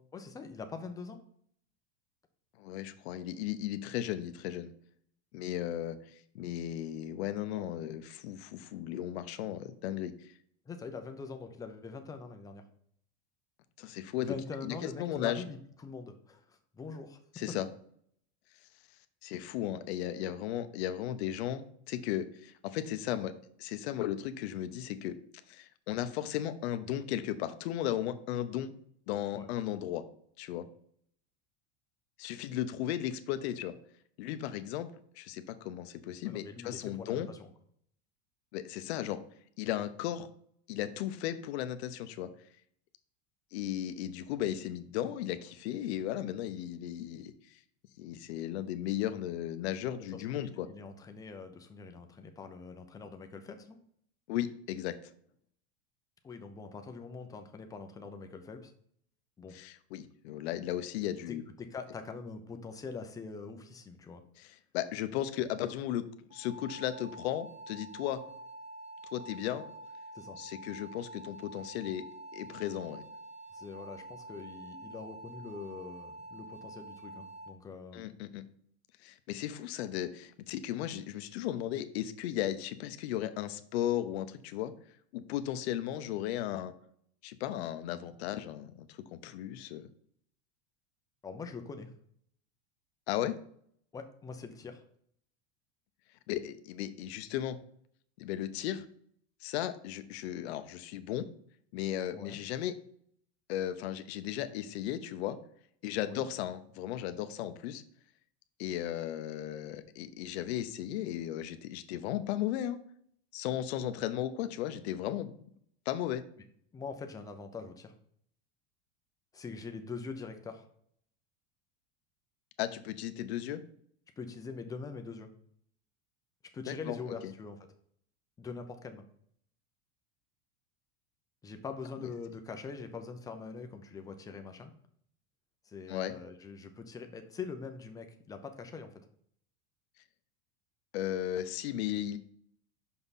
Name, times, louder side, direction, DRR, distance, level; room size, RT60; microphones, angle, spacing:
voice 1, 0.1-1.2 10.7-12.6 14.2-17.2 17.5-17.6 29.3-29.5 36.2-37.5 50.1-53.8 56.2-58.7 59.4-59.6 61.3-64.2 70.1-70.4 73.5-78.0 91.2-91.9 93.9-94.8 102.1-102.4 106.1-106.3 116.7-117.9 119.3-120.7 124.2-125.3 126.5-127.6 128.4-129.0 131.4-134.7 135.7-138.9, left 4 dB, 10° left, 6 dB, 0.5 m, -43 dB
voice 2, 2.6-4.7 5.3-10.3 13.8-14.3 14.6-15.4 17.3-17.7 19.2-23.3 23.6-25.1 25.5-28.7 29.1-30.0 30.4-30.7 32.2-33.7 34.2-34.9 35.2-37.3 38.5-39.2 39.6-40.3 40.7-42.3 43.5-47.3 48.0-50.7 54.3-54.9 59.5-61.4 64.4-66.0 66.3-68.2 69.1-69.6 70.4-72.0 72.3-73.0 77.9-78.4 79.0-84.7 85.1-86.7 87.2-89.9 93.1-93.3 96.3-97.6 98.2-98.8 99.4-101.2 101.7-102.7 103.5-105.4 105.8-107.8 108.6-112.8 113.3-115.3 115.9-116.2 122.6-123.6 126.7-127.0 127.2-127.3 132.0-132.1 135.9-136.1 140.9-142.2, left 12 dB, 70° left, 10 dB, 0.8 m, -35 dB
sound 1, 66.3-77.5, right 2 dB, 20° right, 1.1 m, -48 dB
5.8 x 5.6 x 4.1 m, 0.64 s
supercardioid pair, 155°, 33 cm